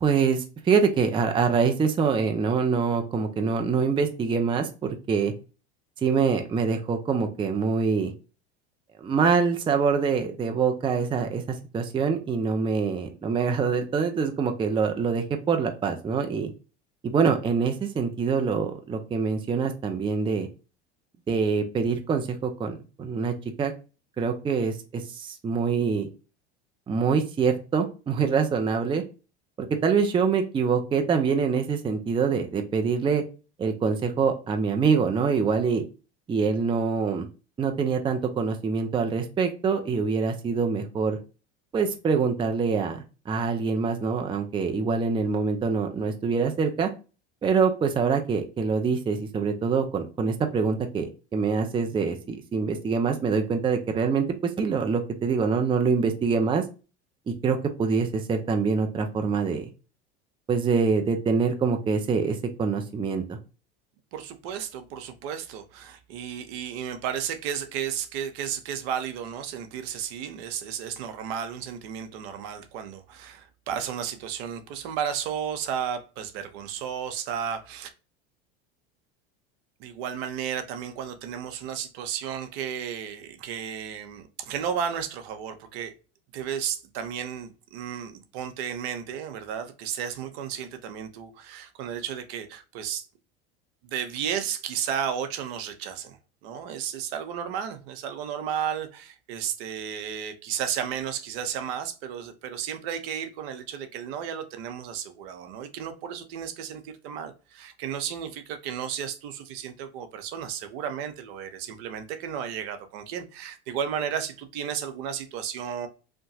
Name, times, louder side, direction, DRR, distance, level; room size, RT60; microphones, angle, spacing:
voice 1, 0.0-5.3 6.0-8.1 9.0-16.5 17.0-20.5 21.3-23.7 24.2-26.1 26.9-29.0 29.6-33.2 33.6-35.8 36.3-37.3 37.6-41.2 41.7-46.9 47.4-56.6 57.3-59.7 60.5-63.4, right 5 dB, 15° right, 5 dB, 0.4 m, -25 dB
voice 2, 64.1-77.9 79.8-85.9 86.3-93.1 93.8-96.2 96.4-115.9, right 8 dB, 70° right, 7 dB, 0.7 m, -33 dB
2.8 x 2.2 x 2.6 m, 0.32 s
hypercardioid pair, 95°, 33 cm